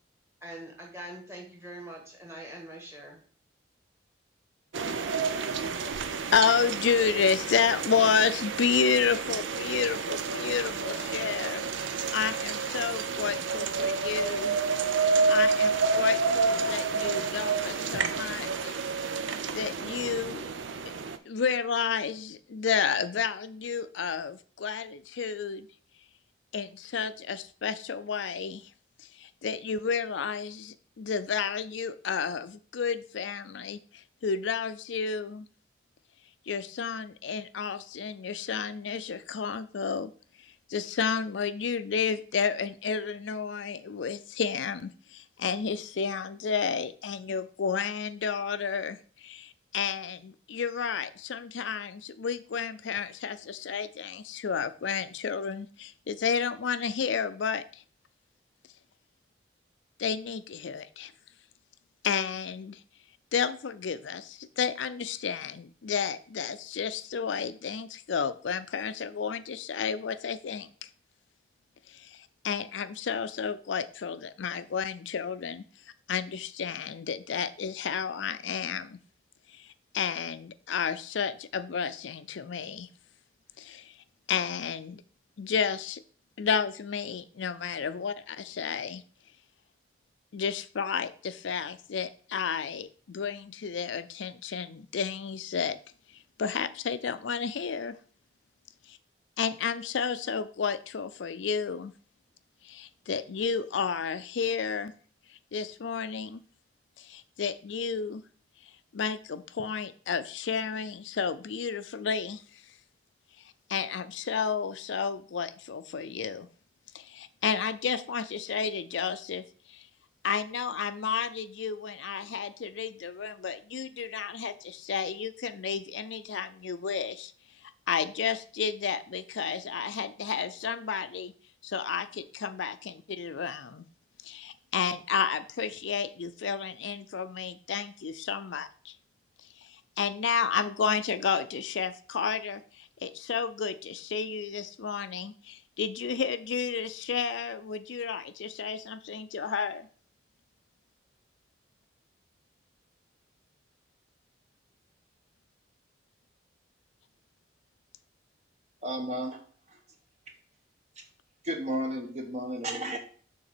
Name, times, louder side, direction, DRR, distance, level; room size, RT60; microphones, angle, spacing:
voice 1, 0.4-3.2, right 1 dB, 15° right, 0 dB, 1.8 m, -43 dB
sound 1, 4.7-21.2, right 4 dB, 85° right, 0.6 m, -29 dB
voice 2, 5.9-11.6 12.1-14.6 15.3-18.8 19.5-20.4 21.2-25.7 26.5-28.7 29.0-35.5 36.5-40.1 40.7-57.8 60.0-61.1 62.0-62.8 63.3-70.9 71.9-75.6 76.1-79.0 79.5-79.7 79.9-82.9 83.6-84.0 84.3-85.0 85.4-86.0 86.4-89.0 90.3-95.8 96.4-98.0 98.9-99.0 99.4-101.9 102.6-104.9 105.5-106.4 107.0-108.2 108.9-112.4 113.7-116.5 116.9-119.8 120.2-127.3 127.9-131.3 131.6-133.9 134.2-138.9 139.6-149.9, left 6 dB, 80° left, 12 dB, 0.4 m, -31 dB
voice 3, 158.8-159.4 159.7-159.8 161.4-163.0, equal, 35° right, 4 dB, 1.1 m, -33 dB
6.4 x 3.8 x 6.0 m, 0.43 s
head